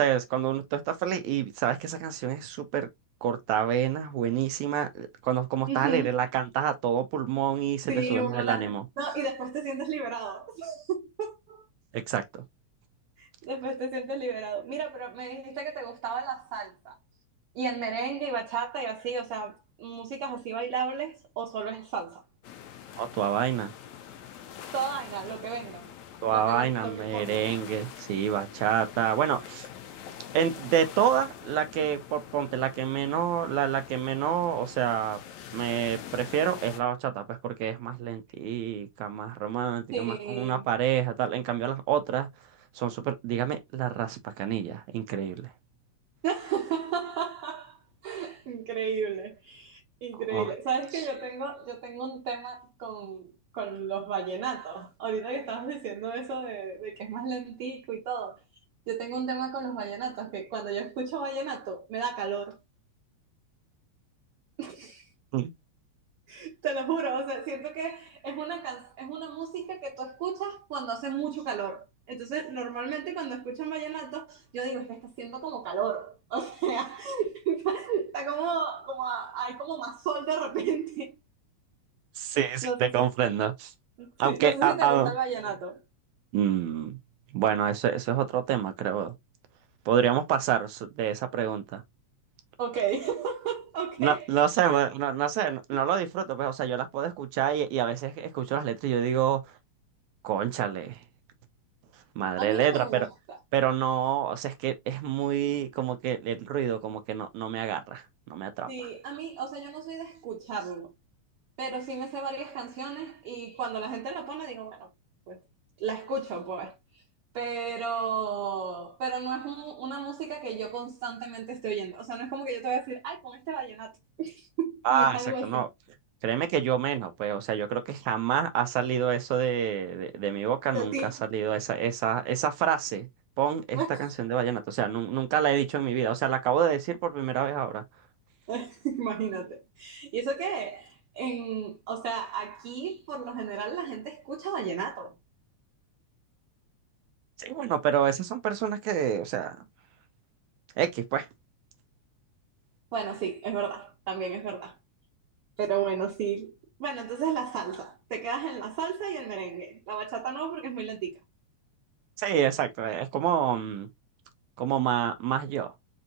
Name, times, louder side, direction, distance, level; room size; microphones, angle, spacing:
voice 1, 0.0-2.9 3.2-8.8 11.9-12.4 23.0-23.7 26.2-29.7 30.3-35.2 35.5-42.3 42.8-45.5 50.3-50.5 65.3-65.5 82.2-83.7 84.2-85.1 86.3-87.0 87.3-89.1 89.9-91.8 94.0-99.4 100.2-101.0 102.2-103.1 103.5-108.0 108.3-108.7 124.9-125.2 125.4-125.7 126.2-130.9 131.3-133.1 133.4-137.8 147.4-149.6 150.8-151.3 162.2-163.9 164.6-165.7, right 10 dB, 85° right, 2.0 m, -27 dB
voice 2, 5.7-6.1 7.9-11.6 13.2-16.9 17.5-22.2 24.7-25.9 26.3-27.4 39.9-40.7 46.2-53.3 53.5-58.4 58.9-62.6 64.6-65.1 66.3-81.2 82.6-83.0 84.0-85.8 92.6-94.3 102.4-103.4 108.7-110.9 111.6-114.9 115.3-115.4 115.8-116.8 117.3-123.9 124.2-125.6 130.7-131.1 133.7-134.1 138.5-145.1 152.9-154.7 155.6-156.5 156.8-161.2, right 6 dB, 65° right, 1.6 m, -33 dB
sound 1, 22.4-36.8, left 9 dB, 80° left, 1.8 m, -45 dB
5.2 x 2.7 x 2.7 m
omnidirectional pair, 3.4 m